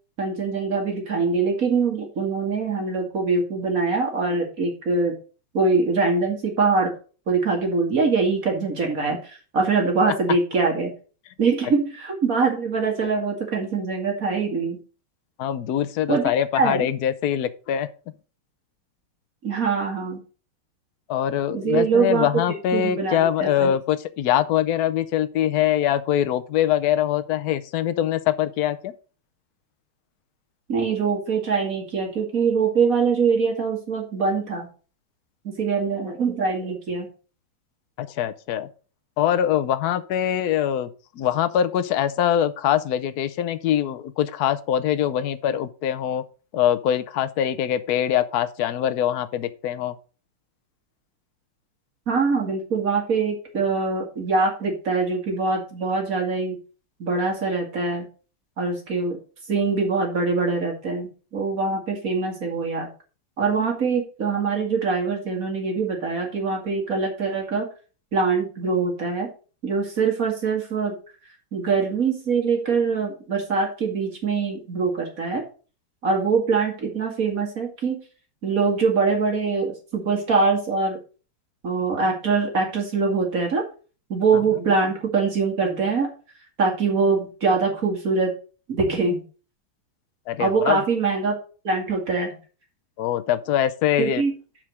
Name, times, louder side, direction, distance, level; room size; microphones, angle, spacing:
voice 1, 0.2-5.2 5.5-6.9 7.3-10.9 11.4-14.8 16.1-16.2 16.5-16.9 19.4-20.2 21.5-22.3 22.7-23.7 30.7-34.7 35.4-37.1 52.1-56.6 57.0-58.1 58.6-59.2 59.5-62.9 63.4-67.7 68.1-69.3 69.6-71.0 71.5-75.4 76.0-78.0 78.4-81.0 81.6-83.6 84.1-86.1 86.6-88.3 88.7-89.2 90.4-91.4 91.6-92.4 94.0-94.3, right 4 dB, 40° right, 2.4 m, -23 dB
voice 2, 15.4-17.9 21.1-28.9 38.0-38.7 39.2-40.9 41.2-46.2 46.5-49.9 90.3-90.8 93.0-94.2, left 10 dB, 75° left, 0.8 m, -23 dB
7.6 x 4.9 x 6.2 m
omnidirectional pair, 2.4 m